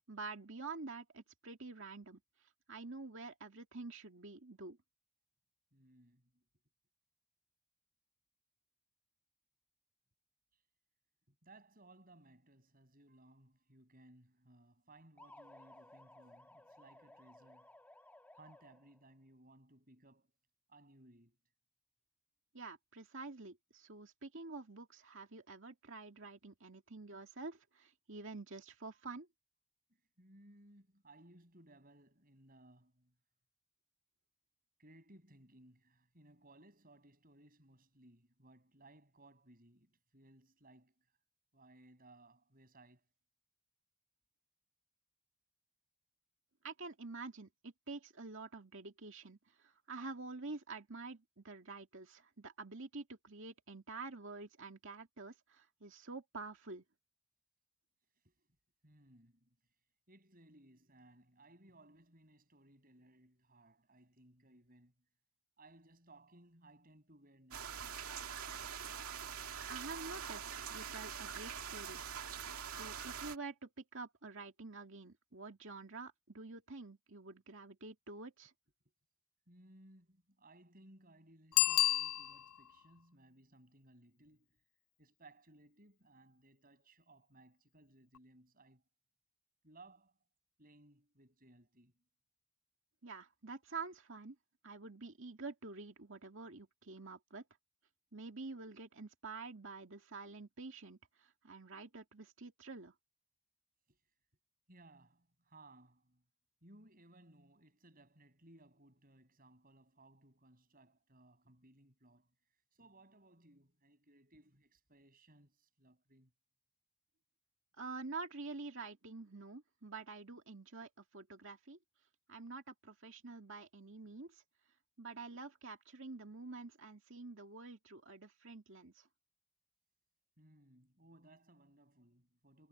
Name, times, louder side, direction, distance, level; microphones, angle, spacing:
voice 1, 0.0-4.8 22.5-29.3 46.6-56.8 69.7-78.5 93.0-94.4 94.6-97.5 98.1-102.9 117.8-121.8 122.3-124.4 125.0-129.1, right 3 dB, 60° right, 2.3 m, -48 dB
voice 2, 5.7-6.4 10.5-10.6 11.3-17.7 18.3-20.4 20.7-21.4 29.9-33.2 34.8-41.2 41.5-43.1 58.2-58.5 58.8-59.6 60.1-64.9 65.6-68.2 79.5-84.6 85.0-88.8 89.6-90.2 90.6-92.0 103.9-104.0 104.7-106.2 106.6-112.3 112.7-116.3 130.4-132.7, right 1 dB, 40° right, 7.8 m, -63 dB
sound 1, 15.2-19.1, left 1 dB, 10° left, 1.6 m, -59 dB
sound 2, 67.5-73.4, right 7 dB, 80° right, 2.2 m, -44 dB
Bicycle bell, 81.5-82.7 88.1-88.2, left 15 dB, 80° left, 0.5 m, -30 dB
head